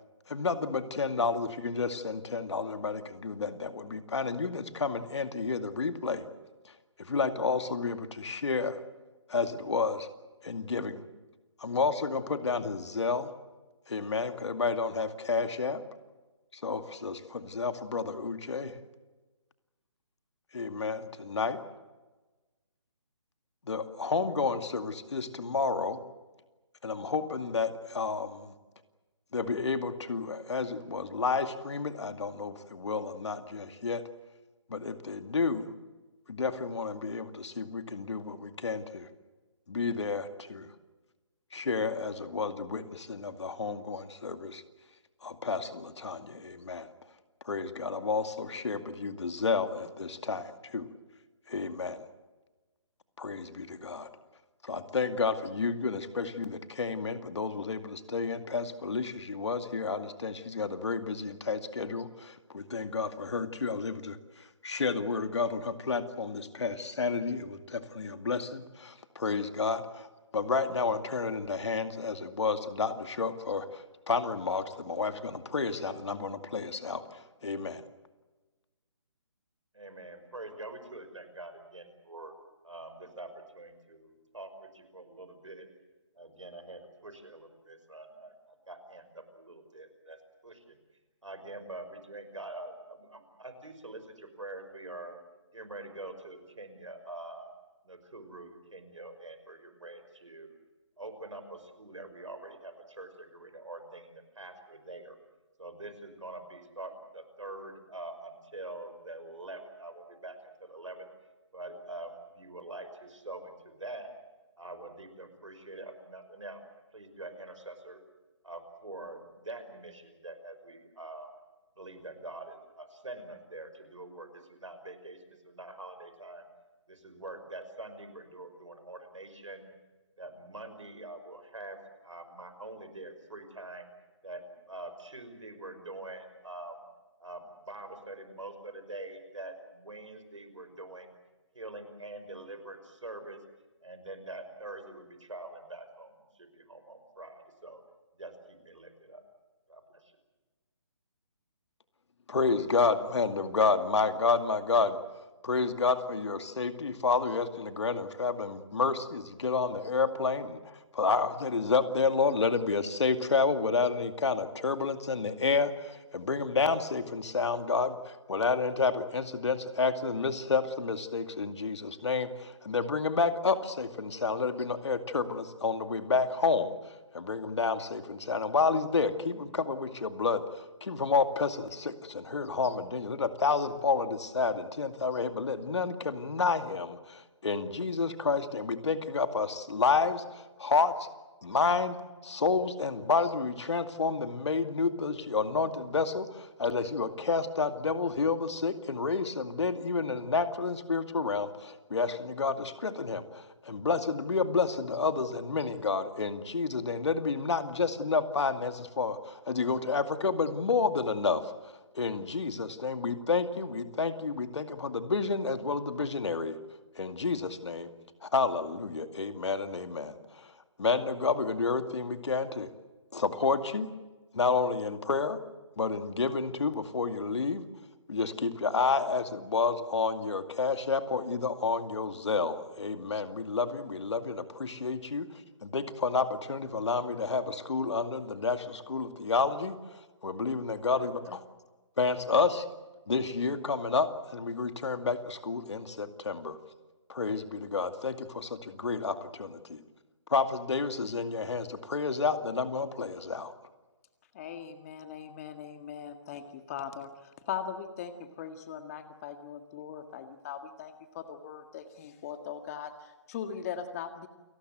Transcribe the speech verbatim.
If nothing but ten dollars, if you can just send ten dollars, everybody can do that, that would be fine. And you that's coming in to hear the replay, if you'd like to also be able to share as it was in giving. I'm also going to put down his Zelle, amen, because everybody don't have Cash App. So let's put Zelle for Brother Uche, amen, tonight. The homegoing service is tomorrow, and I'm hoping that um, they'll be able to, as it was, live stream it. I don't know if they will or not just yet, but if they do, we definitely want to be able to see if we can do what we can to be there to share as it was the witnessing of the homegoing service of Pastor Latanya, amen. Praise God. I've also shared with you the Zelle at this time too, amen. Praise be to God. So I thank God for you, and especially you that came in. For those who was able to stay in, Pastor Felicia, she was here. I understand she's got a very busy and tight schedule. But we thank God for her too. I was able to share the word of God on her platform this past Saturday. It was definitely a blessing. Praise God. But right now I want to turn it into hands as it was to Doctor Short for final remarks that my wife's going to pray us out, and I'm going to play us out. Amen. Amen. Praise God. We truly thank God again for um, this opportunity to talk with you for a little bit. Again, I had to push it a little bit, so I, I, I got amped up a little bit. That's pushing. Again, but we thank God. I, I, I do solicit your prayers. We are getting ready to go to Kenya, uh, Nakuru, Kenya, and we're getting ready to open up a school there. We already have a church that we're ready to ordain the pastor there. So this is going to be starting the third uh, until the eleventh. I won't be back until the eleventh, but um, if you would like to sow into that, I would deeply appreciate it. Nothing else, please be an intercessor uh, for that mission that as we uh, believe that God is uh, sending us there to do a work. This is not vacation. This is not holiday time. This is work. That Sunday we're doing, doing ordination. That Monday I uh, will have uh, my only day of free time. That uh, Tuesday we're doing um, uh, Bible study most of the day. That Wednesday we're doing healing and deliverance service. And then that Thursday we'll be traveling back home. Should be home on Friday. So just keep me lifted up. God bless you. Praise God, man of God. My God, my God. Praise God for your safety. Father, we ask you to grant him traveling mercy as you get on the airplane. For the hour that is up there, Lord, let it be a safe travel without any kind of turbulence in the air. And bring them down safe and sound, God, without any type of incidents, accidents, missteps, or mistakes in Jesus' name. And then bring them back up safe and sound. Let it be no air turbulence on the way back home. And bring him down safe and sound. And while he's there, keep him covered with your blood. Keep him from all pestilence, sickness, and hurt, harm, and danger. Let a thousand fall on his side and ten thousand ahead, but let none come nigh him. In Jesus Christ's name, we thank you, God, for our lives, hearts, mind, souls, and bodies will be transformed and made new through your anointed vessel, as that you will cast out devils, heal the sick, and raise them dead, even in the natural and spiritual realm. We ask you, God, to strengthen him and bless it to be a blessing to others and many, God, in Jesus' name. Let it be not just enough finances for as you go to Africa, but more than enough. In Jesus' name, we thank you, we thank you, we thank you for the vision as well as the visionary. In Jesus' name, hallelujah, amen and amen. Man of God, we're going to do everything we can to support you, not only in prayer, but in giving too before you leave. Just keep your eye as it was on your Cash App or either on your Zelle. Amen. We love you. We love you and appreciate you. And thank you for an opportunity for allowing me to have a school under the National School of Theology. We're believing that God is going to advance us this year coming up, and we return back to school in September. Praise be to God. Thank you for such a great opportunity. Prophet Davis is in your hands to pray us out, then I'm going to play us out. Amen, amen, amen. Thank you, Father. Father, we thank you, praise you, and magnify you, and glorify you, God. We thank you for the word that came forth, oh God. Truly, let us not be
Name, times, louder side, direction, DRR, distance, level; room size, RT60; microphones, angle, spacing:
voice 1, 0.3-6.3 7.0-8.8 9.3-10.1 10.4-11.1 11.6-13.3 13.9-15.8 16.5-18.8 20.5-21.6 23.6-26.0 26.8-28.5 29.3-34.0 34.7-35.7 36.3-39.1 39.7-40.7 41.5-44.6 45.2-46.9 47.4-50.9 51.5-52.0 53.2-54.1 54.6-70.1 70.3-77.8 152.3-155.0 155.4-191.1 191.4-192.0 192.2-216.6 217.0-217.9 218.2-220.5 220.8-222.7 223.1-223.9 224.3-225.4 225.8-227.6 228.1-241.4 242.0-242.6 243.1-246.6 247.1-249.8 250.3-253.5, left 4 dB, 65° left, 8 dB, 2.3 m, -30 dB
voice 2, 79.7-82.3 82.6-83.3 83.5-85.7 86.2-88.3 88.7-90.2 90.4-90.8 91.2-95.2 95.5-97.5 97.9-100.6 101.0-105.2 105.6-111.1 111.5-114.1 114.6-116.6 116.9-118.0 118.4-121.3 121.8-125.2 125.4-126.5 126.9-129.7 130.2-131.8 132.0-133.9 134.2-134.4 134.7-136.8 137.2-141.1 141.6-143.4 143.8-146.1 146.4-147.8 148.2-149.2 149.7-149.8 240.9-241.4, right 2 dB, 85° right, 8 dB, 5.7 m, -45 dB
voice 3, 254.3-264.3, left 8 dB, 30° left, 8 dB, 1.8 m, -40 dB
29.0 x 19.5 x 7.9 m, 1.2 s
figure-of-eight pair, 150°, 16 cm